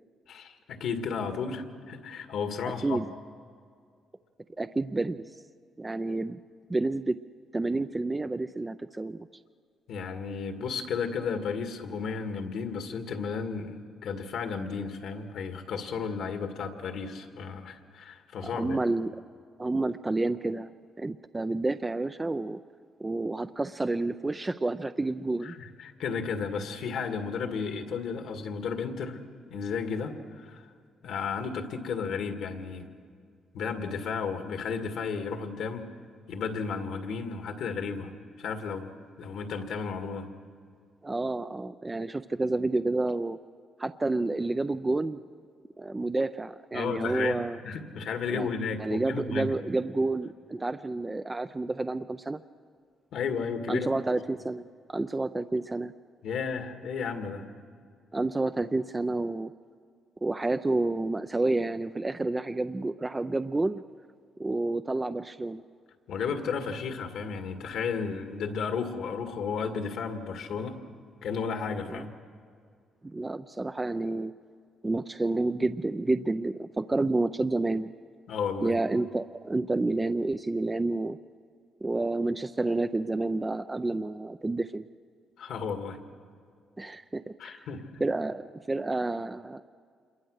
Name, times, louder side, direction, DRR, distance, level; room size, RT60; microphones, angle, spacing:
voice 1, 0.3-3.0 9.9-18.8 25.4-29.2 29.5-30.7 31.0-32.9 33.5-35.9 36.3-38.1 38.4-38.9 39.2-40.3 46.7-49.5 53.1-53.9 56.2-57.4 66.1-70.8 71.2-72.1 78.3-78.8 85.4-86.0 87.4-88.0, left 5 dB, 75° left, 6 dB, 2.0 m, -33 dB
voice 2, 2.6-3.0 4.6-5.3 5.8-6.4 6.7-7.2 7.5-9.3 18.4-19.2 19.6-20.7 21.0-22.6 23.0-25.6 41.0-43.4 43.8-45.2 45.8-47.6 48.3-48.5 48.8-52.4 53.7-55.9 58.1-59.5 60.2-63.8 64.4-65.6 71.9-72.1 73.0-74.3 74.8-77.9 78.6-81.2 81.8-84.9 86.8-87.6 88.0-89.6, right 2 dB, 20° right, 10 dB, 0.5 m, -29 dB
27.0 x 22.0 x 6.5 m, 2.1 s
cardioid pair, 90°, 0 cm